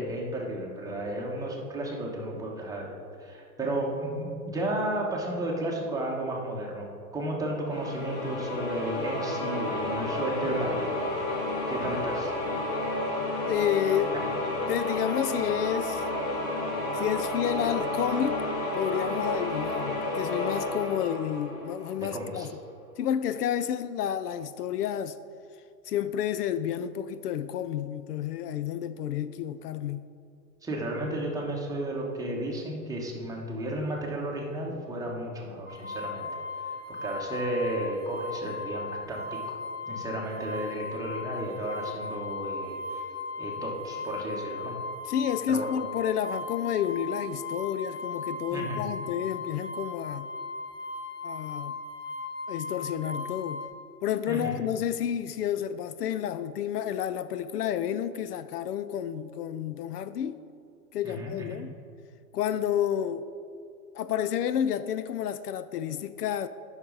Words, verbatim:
he perdido, en verdad. Hay algunos clásicos que no puedo dejar. Pero mm, ya pasando de clásico a algo más moderno, ¿cómo tanto conocimiento sobre Exi o Suerte Drive? ¿Qué tantas? Eh, pues digamos, si es, si es fiel al cómic, podríamos adivinar, que soy más como de, no, soy De más cómics. clásico. Sí, porque es que a veces la- las historias siempre se desvían un poquito del cómic, entonces ahí es donde podría equivocarme. Sí, realmente yo también soy de los que dicen que si mantuviera el material original fuera mucho mejor, sinceramente. Porque a veces cogen y se desvían bastantico, sinceramente, de la historia original y acaban haciendo eh, eh, todos, por así decirlo, ¿no? Sí, es que Pero es bueno. por, por el afán como de unir las historias, como que todo encaja, Ujú. entonces empiezan como a, a, a distorsionar todo. Por ejemplo, no, no Ujú. sé si, si observaste en la última, en la, en la película de Venom que sacaron con, con Tom Hardy, que Ujú. llama Venom, Ujú. cuando aparece Venom ya tiene como las características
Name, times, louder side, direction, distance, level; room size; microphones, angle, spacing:
voice 1, 0.0-2.9 3.2-6.9 7.1-10.9 11.7-12.3 22.0-22.5 30.6-36.3 36.6-39.6 39.9-43.0 43.4-44.7 45.5-45.7 48.5-48.9 54.3-54.6 61.0-61.6, right 1 dB, 5° right, 1.2 m, -33 dB
sound 1, 7.7-22.3, left 1 dB, 50° left, 2.2 m, -31 dB
voice 2, 13.5-14.1 14.7-16.1 16.9-18.4 18.7-22.5 23.0-25.2 25.8-30.0 45.1-50.3 51.2-51.7 52.5-53.6 54.0-60.4 60.9-61.7 62.3-63.3 63.9-66.5, left 9 dB, 75° left, 0.5 m, -30 dB
sound 2, 35.7-53.7, left 3 dB, 20° left, 1.8 m, -37 dB
9.7 x 6.2 x 3.9 m
hypercardioid pair, 125°, 48 cm